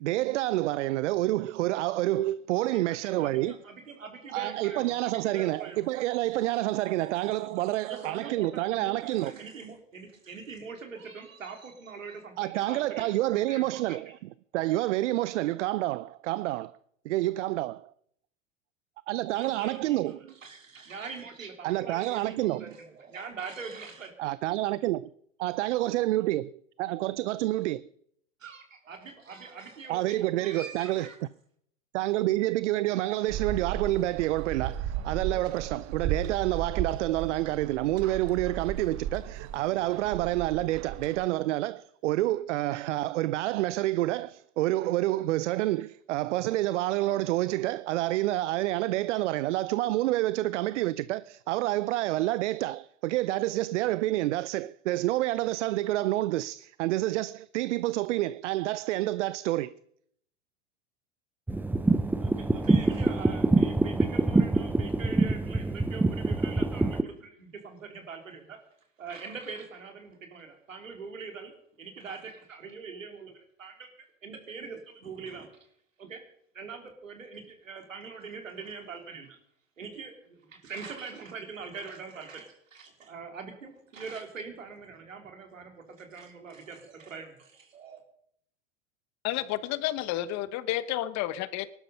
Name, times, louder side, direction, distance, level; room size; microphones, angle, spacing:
voice 1, 0.0-3.6 4.3-9.4 12.4-16.7 17.0-17.9 19.1-20.2 21.6-22.8 24.2-25.1 25.4-27.8 29.9-31.3 31.9-59.7, right 16 dB, 65° right, 0.6 m, -28 dB
voice 2, 2.7-5.8 7.8-14.0 19.3-24.1 28.4-31.2 62.2-68.6 69.0-71.5 71.8-73.3 73.6-73.9 74.2-75.5 76.0-76.2 76.5-79.4 79.8-88.0, right 5 dB, 90° right, 3.5 m, -43 dB
sound 1, 33.3-41.2, right 9 dB, 40° right, 1.3 m, -35 dB
sound 2, 61.5-67.0, right 2 dB, 5° right, 0.7 m, -25 dB
voice 3, 89.2-91.8, left 14 dB, 45° left, 1.2 m, -31 dB
19.5 x 12.0 x 5.4 m
hypercardioid pair, 90°, 38 cm